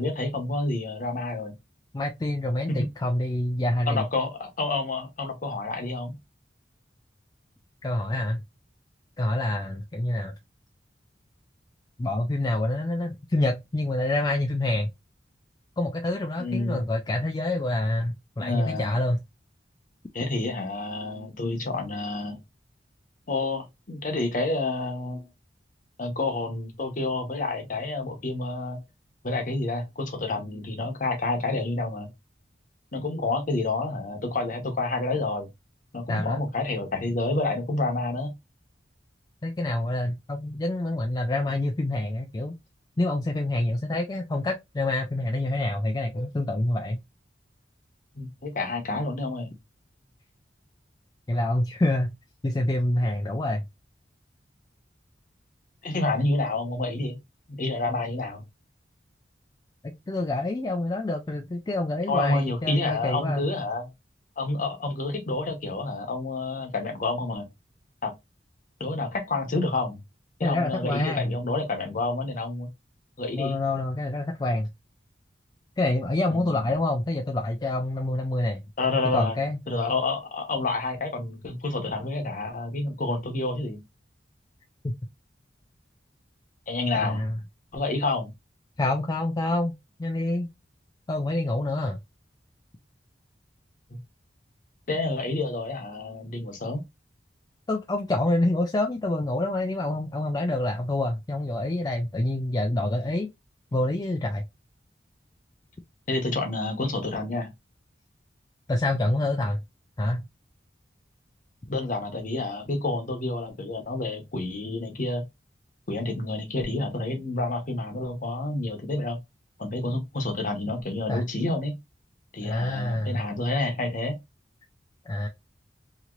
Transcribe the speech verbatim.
Nhất thấy không có gì drama rồi. My Teen Romantic Comedy Ông đọc Yahari. câu ông ông ông đọc câu hỏi lại đi không? Câu hỏi à? Câu hỏi là kiểu như là bộ phim nào mà nó, nó, nó phim Nhật nhưng mà lại drama như phim Hàn, có một cái thứ trong đó khiến Ừ. người gọi cả thế giới gọi là lại như cái Ờ, chợ luôn. thế thì hả, tôi chọn uh, ô thế thì cái uh, cô hồn Tokyo với lại cái ờ, bộ phim ờ, với lại cái gì đây cô sổ tự lòng thì nó cả hai cái đều như nhau mà, nó cũng có cái gì đó hả? Tôi coi tôi coi hai cái đấy rồi, nó cũng Nào có đó, một cái thay đổi cả thế giới với lại nó cũng drama nữa. thấy cái nào gọi là ông nhấn nhấn mạnh là drama như phim Hàn á, kiểu nếu ông xem phim Hàn thì ông sẽ thấy cái phong cách drama phim Hàn nó như thế nào, thì cái này cũng tương tự như vậy. Thế cả hai cái luôn đấy ông ơi. Vậy là ông chưa chưa xem phim Hàn đủ rồi. Thế phim Hàn nó như thế nào ông ông nghĩ đi, ý là drama như thế nào? Đấy, cái tôi gợi ý cho ông đoán được rồi, cái, cái ông gợi ý Thôi ông ơi, hoài nhiều cho khi hả, kỳ ông quá. cứ hả, ông ông ông cứ thích đố theo kiểu hả ông ờ, cảm nhận của ông không mà. Đọc đố nào khách quan xíu được không? Thế Cái này rất là ông khách ờ, gợi ý thì tại quan. vì ông đố là cảm nhận của ông á, nên ông gợi ý No, no, đi. no, no, cái này rất là khách quan. Cái này ở với ông Ừ. muốn tôi loại đúng không, thế giờ tôi loại cho ông năm mươi năm mươi này. Rồi, rồi, Chỉ rồi, còn rồi. cái Từ từ, ông, ông, ông loại hai cái còn cuốn sổ tự thắng với cả cái cô hồn Tokyo chứ gì. Nhanh nhanh nào, à, có gợi ý không? không không không, nhanh đi, tôi còn phải đi ngủ nữa. Thế là gợi ý được rồi hả, đi ngủ sớm. Tôi, ông chọn rồi đi ngủ sớm với tôi vừa ngủ lắm ấy, nếu mà ông không ông không đoán được là ông thua, chứ ông gợi ý ở đây tự nhiên giờ đòi gợi ý vô lý với trời. Thế thì tôi chọn ờ, cuốn sổ tự thắng nha. Tại sao chọn cái thử thần hả? Đơn giản là tại vì hả, cái cô hồn Tokyo là kiểu là nó về quỷ này kia, quỷ ăn thịt người này kia thì là tôi thấy drama phim Hàn nó đâu có nhiều tình tiết này đâu. Còn cái cuốn, cuốn sổ tự thắng thì nó kiểu như là đấu À, trí hơn ấy, thì uh, bên à, Hàn tôi thấy hay, hay thế. à.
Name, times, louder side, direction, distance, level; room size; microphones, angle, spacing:
voice 1, 0.0-1.5 2.7-2.8 3.9-6.2 16.4-16.9 18.4-19.0 20.1-22.4 23.3-25.3 26.0-28.8 29.2-32.1 32.9-35.5 35.9-38.3 48.2-49.5 55.8-57.2 57.5-58.4 62.1-63.9 64.4-67.5 68.0-68.1 68.8-70.0 70.4-72.7 73.2-73.6 76.3-76.7 78.8-79.4 79.7-83.8 86.7-87.3 87.7-88.3 93.9-94.0 94.9-96.8 106.1-107.5 111.7-115.2 115.9-119.2 119.6-121.7 122.3-124.2, left 2 dB, 45° left, 0.9 m, -29 dB
voice 2, 1.9-4.0 7.8-8.4 9.2-10.3 12.0-14.9 15.8-19.2 36.1-36.4 39.4-42.6 43.0-47.0 51.3-52.1 52.4-53.7 59.8-63.5 70.4-71.4 73.3-74.7 75.8-78.6 79.1-79.6 84.8-85.0 87.0-87.4 88.8-90.5 91.1-92.0 97.7-103.3 103.7-104.5 108.7-109.6 110.0-110.2 121.1-121.2 122.4-123.2 125.1-125.3, left 1 dB, 20° left, 0.4 m, -27 dB
3.0 x 2.8 x 2.4 m
head